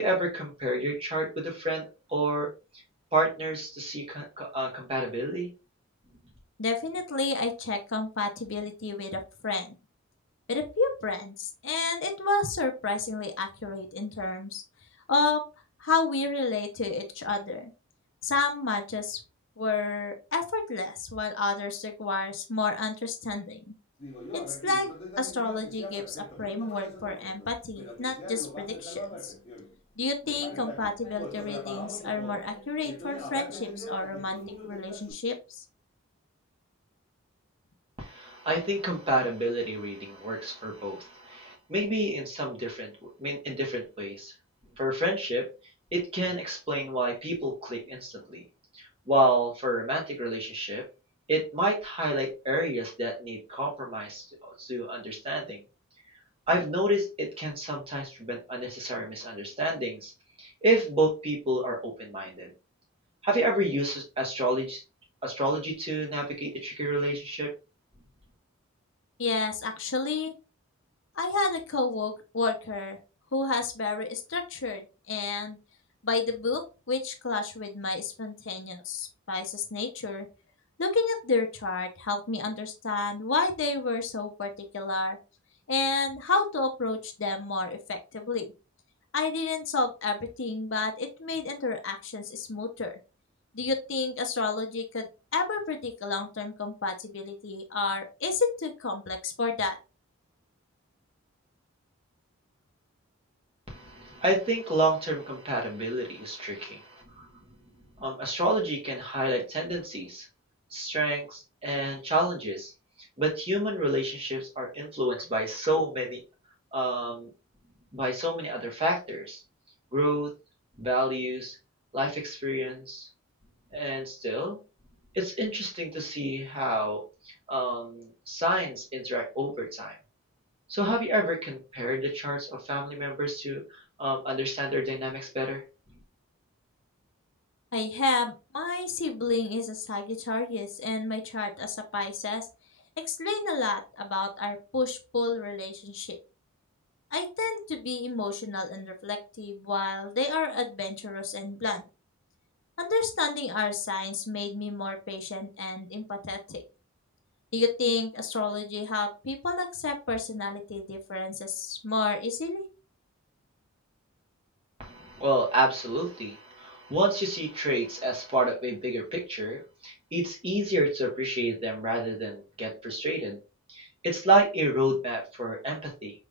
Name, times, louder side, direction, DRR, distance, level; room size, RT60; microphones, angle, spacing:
voice 1, 0.0-1.8 2.1-2.5 3.1-5.5 38.0-44.3 44.8-45.5 45.9-48.4 48.7-50.8 51.3-55.6 56.5-60.1 60.4-62.5 63.2-64.8 65.2-67.5 103.7-107.3 108.0-110.2 110.7-112.7 113.2-116.2 116.7-117.3 117.9-119.4 119.9-120.3 120.8-121.6 121.9-123.1 123.7-124.6 125.1-130.0 130.7-135.6 164.8-173.4 173.7-176.1, right 1 dB, 25° right, 0 dB, 1.3 m, -29 dB
voice 2, 6.6-9.8 10.5-14.6 15.1-15.4 15.8-17.7 18.2-19.2 19.6-23.7 24.3-29.3 30.0-35.4 69.2-70.3 71.2-73.0 73.3-75.6 76.0-80.3 80.8-85.2 85.7-88.5 89.1-93.0 93.5-99.8 137.7-142.5 143.1-146.2 147.1-151.8 152.8-156.6 157.5-162.6, left 3 dB, 60° left, 5 dB, 0.8 m, -30 dB
Conversation, 24.0-29.7 30.2-35.1, left 2 dB, 30° left, 1.1 m, -42 dB
5.0 x 3.4 x 2.4 m, 0.30 s
head